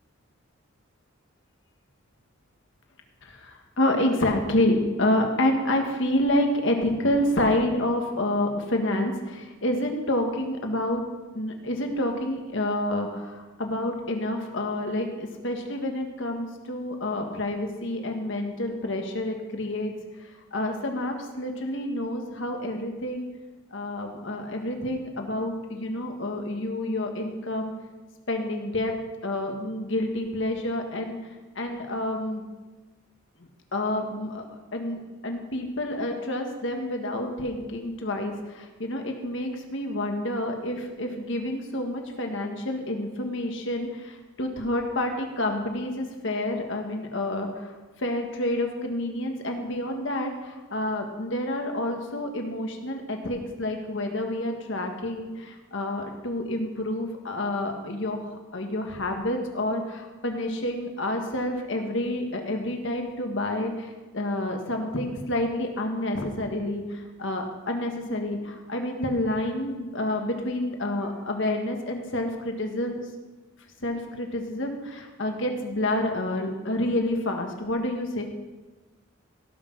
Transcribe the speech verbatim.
Uh, exactly. Uh, and I feel like ethical side of uh, finance isn't talking about n- isn't talking uh, about enough, uh, like especially when it comes to uh, privacy and mental pressure it creates. Uh, some apps literally knows how everything um, uh, everything about you know uh, you, your income, spending depth, uh, guilty pleasure, and and um um uh, and and people uh, trust them without thinking twice. You know, it makes me wonder if if giving so much financial information to third party companies is fair. I mean, uh fair trade of convenience. And beyond that, uh, there are also emotional ethics, like whether we are tracking uh, to improve uh, your your habits, or punishing ourselves every uh, every time to buy uh, something slightly unnecessarily uh, unnecessary. I mean, the line uh, between uh, awareness and self criticism self criticism uh, gets blur uh, really fast. What do you say?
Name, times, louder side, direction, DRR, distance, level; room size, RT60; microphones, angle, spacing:
voice 1, 3.2-11.0 11.3-19.9 20.5-23.3 23.7-27.7 28.3-28.9 29.2-31.2 31.5-32.4 33.7-34.4 34.7-47.7 48.0-58.2 58.5-63.9 64.1-73.1 73.8-78.3, left 1 dB, 60° left, 3 dB, 1.7 m, -28 dB
17.0 x 6.1 x 6.2 m, 1.2 s
head